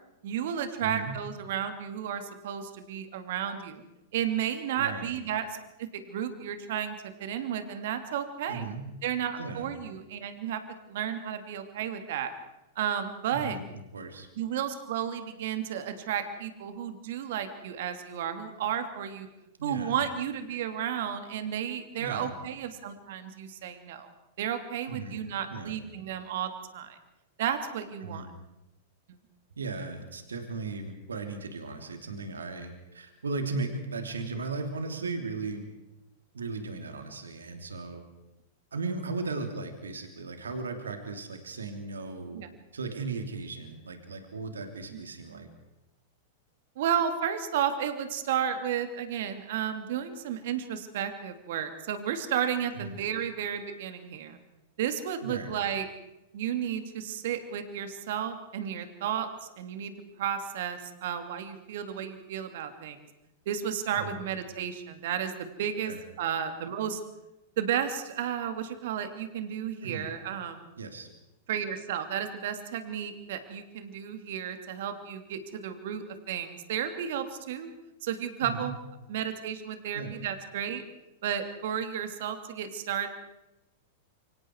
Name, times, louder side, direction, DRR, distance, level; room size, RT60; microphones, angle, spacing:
voice 1, 0.2-3.8 4.1-5.4 5.8-6.9 7.2-8.7 9.0-10.6 10.9-12.3 12.8-13.6 14.4-19.3 19.6-24.1 24.4-27.0 27.4-28.3 42.3-42.5 44.9-45.0 46.8-54.4 54.8-55.9 56.3-59.3 59.6-59.9 60.2-63.1 63.5-67.0 67.6-70.8 71.5-77.7 78.0-78.7 79.1-80.8 81.2-83.1, right 9 dB, 60° right, 8 dB, 2.9 m, -33 dB
voice 2, 0.8-1.1 4.8-5.1 8.5-8.8 9.4-9.7 13.3-14.3 19.6-20.0 22.0-22.3 24.9-25.2 25.5-25.8 28.0-28.3 29.6-35.7 36.3-38.0 38.7-42.4 42.7-45.5 52.7-53.0 55.2-55.5 63.9-64.2 65.8-66.0 69.8-70.1 70.8-71.1 78.4-78.7 79.9-80.1, right 3 dB, 80° right, 6 dB, 3.3 m, -36 dB
28.0 x 25.0 x 4.8 m, 0.94 s
hypercardioid pair, 100°, 0 cm